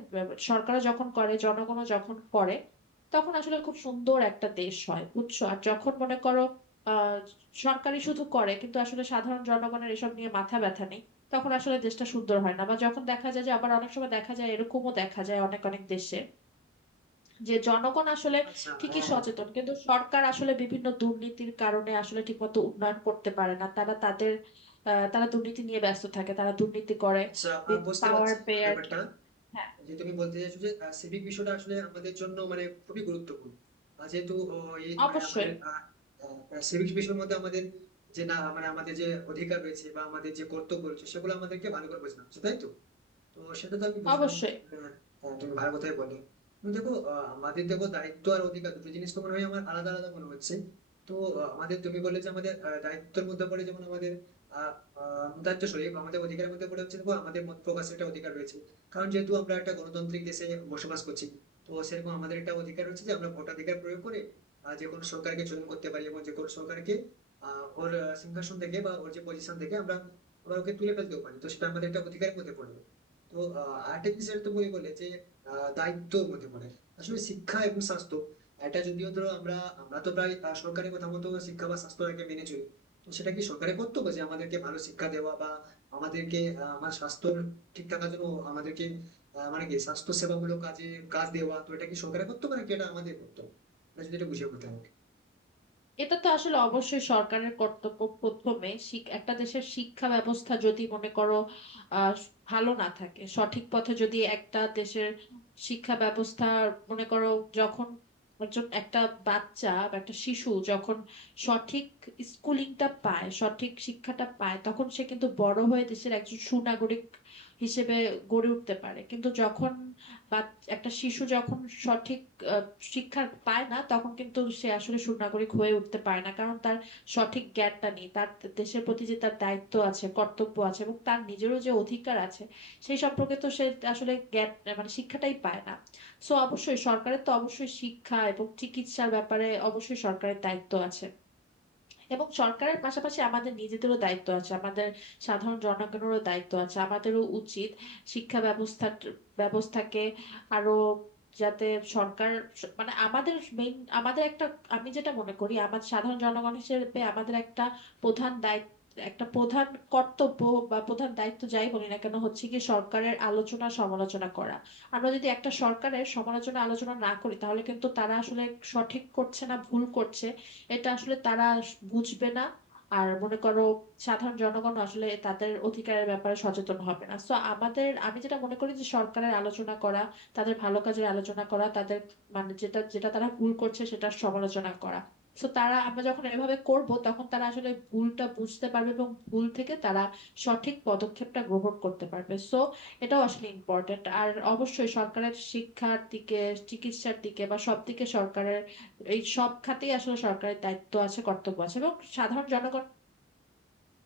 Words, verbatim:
সরকারও যখন করে, জনগণও যখন করে, তখন আসলে খুব সুন্দর একটা দেশ হয়, বুঝছো? আর যখন মনে করো আহ সরকারই শুধু করে কিন্তু আসলে সাধারণ জনগণের এসব নিয়ে মাথা ব্যথা নেই, তখন আসলে দেশটা সুন্দর হয় না। বা যখন দেখা যায় যে, আবার অনেক সময় দেখা যায়, এরকমও দেখা যায় অনেক অনেক দেশে, যে জনগণ আসলে আচ্ছা, ঠিকই হ্যাঁ, সচেতন কিন্তু সরকার আসলে বিভিন্ন দুর্নীতির কারণে আসলে ঠিকমতো উন্নয়ন করতে পারে না। তারা তাদের আহ, তারা দুর্নীতি নিয়ে ব্যস্ত থাকে, তারা দুর্নীতি করে আচ্ছা, আহ, বুঝতে পাওয়ার পারছি পেয়ে আর কি। ব্যাপারটা। হ্যাঁ, যে তুমি বলতে চাইছো যে সিভিক বিষয়টা আসলে আমাদের জন্য মানে খুবই গুরুত্বপূর্ণ। আহ, যেহেতু আহ, এই মানে আমাদের অবশ্যই। সিভিক বিষয়ের মধ্যে আমাদের যে না মানে আমাদের যে অধিকার রয়েছে বা আমাদের যে কর্তব্য রয়েছে সেগুলো আমাদেরকে ভালো করে বোঝানো হচ্ছে, তাই তো? তো সেটা তো আমি বুঝলাম। অবশ্যই। আহ, আহ, তুমি ভালো কথাই বললে। কিন্তু দেখো, আহ, আমাদের দেখো দায়িত্ব আর অধিকার দুটো জিনিস তো মনে হয় আমার আলাদা আলাদা মনে হচ্ছে। তো আহ, আমাদের তুমি বললে যে আমাদের আহ, দায়িত্বের মধ্যে পড়ে যেমন আমাদের আহ আহ, দায়িত্ব সরি আমাদের অধিকারের মধ্যে পড়ে হচ্ছে দেখো আমাদের মত প্রকাশের একটা অধিকার রয়েছে। কারণ যেহেতু আমরা একটা গণতান্ত্রিক দেশে বসবাস করছি, তো সেরকম আমাদের একটা অধিকার রয়েছে যে আমরা ভোটাধিকার প্রয়োগ করে আহ, যে কোনো সরকারকে চয়ন করতে পারি এবং যে কোনো সরকারকে আহ ওর আহ, সিংহাসন থেকে বা ওর যে পজিশন থেকে আমরা আবার ওকে তুলে ফেলতেও পারি। তো সেটা আমাদের একটা অধিকারের মধ্যে পড়বে। তো আহ আরেকটা জিনিস তো বই বলে যে আহ দায়িত্বর মধ্যে পড়ে আসলে শিক্ষা এবং স্বাস্থ্য। এটা যদিও ধরো আমরা আমরা তো প্রায় আহ, সরকারের কথা মতো শিক্ষা বা স্বাস্থ্যটাকে মেনে চলি। তো সেটা কি সরকারের কর্তব্য যে আমাদেরকে ভালো শিক্ষা দেওয়া বা আমাদেরকে আহ, আমার স্বাস্থ্য ঠিক থাকার জন্য আমাদেরকে আহ, মানে কি স্বাস্থ্য সেবামূলক কাজে কাজ দেওয়া? তো এটা কি সরকারের কর্তব্য নাকি এটা আমাদের কর্তব্য? এটা যদি এটা বুঝিয়ে বলতে আমাকে। এটা তো আসলে অবশ্যই সরকারের কর্তব্য। প্রথমে শিক- একটা দেশের শিক্ষা ব্যবস্থা যদি মনে করো আহ ভালো না থাকে, সঠিক পথে যদি একটা দেশের শিক্ষা ব্যবস্থা মনে করো, যখন একজন একটা বাচ্চা বা একটা শিশু যখন সঠিক স্কুলিংটা পায়, সঠিক শিক্ষাটা পায়, তখন সে কিন্তু বড় হয়ে দেশের একজন সুনাগরিক হিসেবে গড়ে উঠতে পারে। কিন্তু যখন বা একটা শিশু যখন সঠিক আহ, শিক্ষা পায় না, তখন কিন্তু সে আসলে সুনাগরিক হয়ে উঠতে পারে না, কারণ তার সঠিক জ্ঞানটা নেই, তার দেশের প্রতি যে তার দায়িত্ব আছে, কর্তব্য আছে, এবং তার নিজেরও যে অধিকার আছে সেই সম্পর্কে তো সে আসলে জ্ঞান মানে শিক্ষাটাই পায় না। সো অবশ্যই সরকারের তো অবশ্যই শিক্ষা এবং চিকিৎসার ব্যাপারে অবশ্যই সরকারের দায়িত্ব আছে। এবং সরকারের পাশাপাশি আমাদের নিজেদেরও দায়িত্ব আছে, আমাদের সাধারণ জনগণেরও দায়িত্ব আছে। আমাদেরও উচিত শিক্ষা ব্যবস্থা ব্যবস্থাকে আরো, যাতে সরকার মানে আমাদের মেইন আমাদের একটা, আমি যেটা মনে করি আমার সাধারণ জনগণ হিসেবে আমাদের একটা প্রধান দায়িত্ব, একটা প্রধান কর্তব্য বা প্রধান দায়িত্ব যাই বলি না কেন, হচ্ছে কি সরকারের আলোচনা সমালোচনা করা। আমরা যদি একটা সরকারের সমালোচনা আলোচনা না করি, তাহলে কিন্তু তারা আসলে সঠিক করছে না ভুল করছে এটা আসলে তারা বুঝবে না। আর মনে করো সাধারণ জনগণ আসলে তাদের অধিকারের ব্যাপারে সচেতন হবে না। সো আমাদের, আমি যেটা মনে করি যে সরকারের আলোচনা করা, তাদের ভালো কাজের আলোচনা করা, তাদের মানে যেটা যেটা তারা ভুল করছে সেটার সমালোচনা করা। সো তারা, আমরা যখন এভাবে করব তখন তারা আসলে ভুলটা বুঝতে পারবে এবং ভুল থেকে তারা সঠিক পদক্ষেপটা গ্রহণ করতে পারবে। সো এটাও আসলে ইম্পর্টেন্ট। আর অবশ্যই সরকারের শিক্ষার দিকে, চিকিৎসার দিকে বা সব দিকে সরকারের এই সব খাতেই আসলে সরকারের দায়িত্ব আছে, কর্তব্য আছে, এবং সাধারণ জনগণ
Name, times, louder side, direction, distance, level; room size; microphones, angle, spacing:
voice 1, 0.0-2.6 3.1-6.5 6.9-7.2 7.5-11.0 11.3-16.3 17.4-24.4 24.9-27.3 27.7-28.8 29.5-29.7 35.0-35.5 44.1-44.6 96.0-108.0 108.4-111.8 112.2-117.0 117.3-118.6 118.8-128.3 128.6-141.1 142.1-151.0 151.4-158.6 159.0-172.5 172.9-173.7 174.0-182.0 182.3-185.0 185.4-202.8, left 1 dB, 35° left, 0.6 m, -30 dB
voice 2, 18.6-19.3 27.3-28.2 28.6-29.1 29.8-33.5 34.0-35.8 36.2-42.8 43.4-44.4 44.7-45.0 45.2-46.3 46.6-50.7 51.1-61.4 61.7-64.4 64.6-67.1 67.4-70.2 70.4-72.8 73.3-82.7 83.1-93.5 94.0-94.8, right 4 dB, 60° right, 0.7 m, -35 dB
4.7 x 2.0 x 4.5 m
head